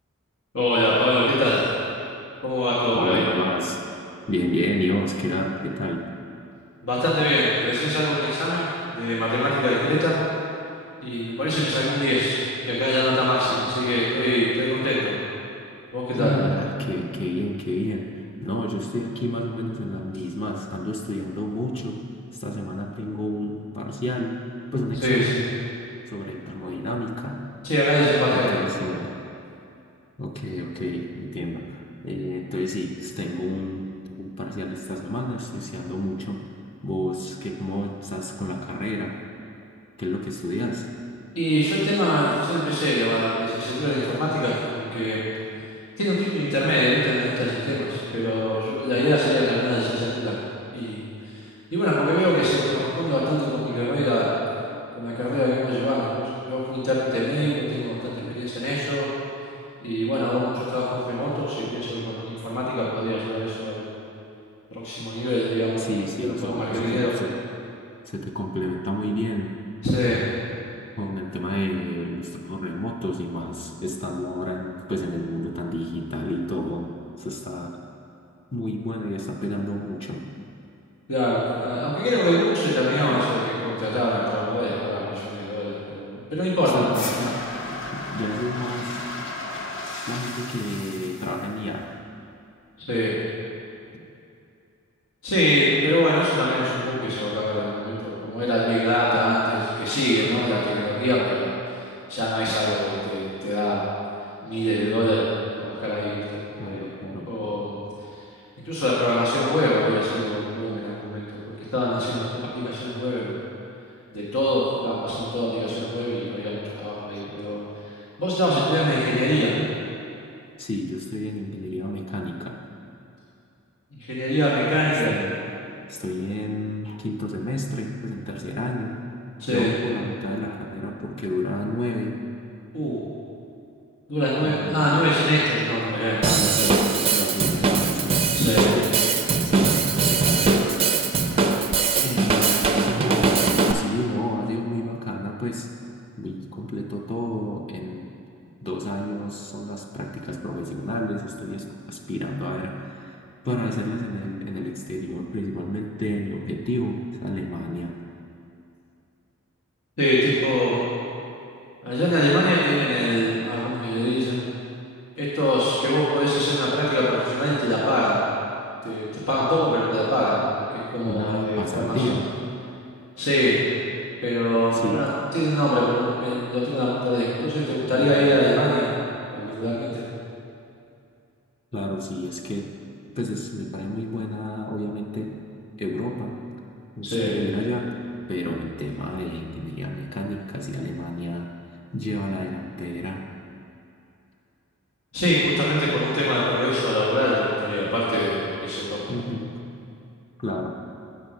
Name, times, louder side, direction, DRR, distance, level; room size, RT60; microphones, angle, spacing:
voice 1, 0.5-1.6 2.4-3.2 6.8-8.7 9.0-10.2 11.0-15.1 15.9-16.3 25.0-25.4 27.6-28.7 41.3-45.2 46.0-50.3 50.7-51.4 51.7-54.3 54.9-59.1 59.8-63.8 64.7-65.9 66.2-67.2 69.8-70.3 81.1-86.8 92.8-93.1 95.2-101.8 102.1-103.8 104.4-106.2 106.6-106.9 107.3-107.8 108.6-111.4 111.7-113.3 114.1-117.6 117.9-119.7 124.0-125.1 129.4-129.7 132.7-133.0 134.1-136.3 138.3-138.7 160.0-160.8 161.8-164.5 165.2-168.2 168.8-172.2 173.2-173.6 174.2-178.9 179.3-180.0 187.0-187.3 195.1-199.2, equal, 85° left, -7 dB, 1.3 m, -23 dB
voice 2, 2.9-3.8 4.3-6.1 16.1-22.0 22.4-24.4 24.7-25.4 26.1-27.4 28.3-29.2 30.2-36.4 36.8-39.2 40.0-40.9 65.8-67.3 68.1-69.5 71.0-76.9 77.2-77.8 78.5-80.3 83.1-83.3 86.7-87.4 87.9-89.1 90.1-91.9 93.9-94.0 100.1-100.5 106.6-107.7 117.3-117.4 120.6-122.6 125.1-125.4 125.9-129.0 129.5-132.2 134.4-135.0 136.2-138.3 138.6-138.9 139.4-141.0 142.0-142.7 143.6-145.7 146.2-148.1 148.6-158.0 171.0-172.3 174.7-175.1 177.9-178.4 181.7-182.7 183.1-185.5 185.8-186.4 187.0-188.0 188.3-191.5 191.9-193.3 199.1-199.6 200.4-200.8, left 1 dB, 25° left, 1 dB, 0.5 m, -30 dB
sound 1, 86.9-91.9, left 2 dB, 60° left, 1.0 m, -34 dB
Drum kit / Drum, 136.2-143.7, right 4 dB, 25° right, 0.4 m, -21 dB
8.4 x 5.7 x 6.1 m, 2.6 s
head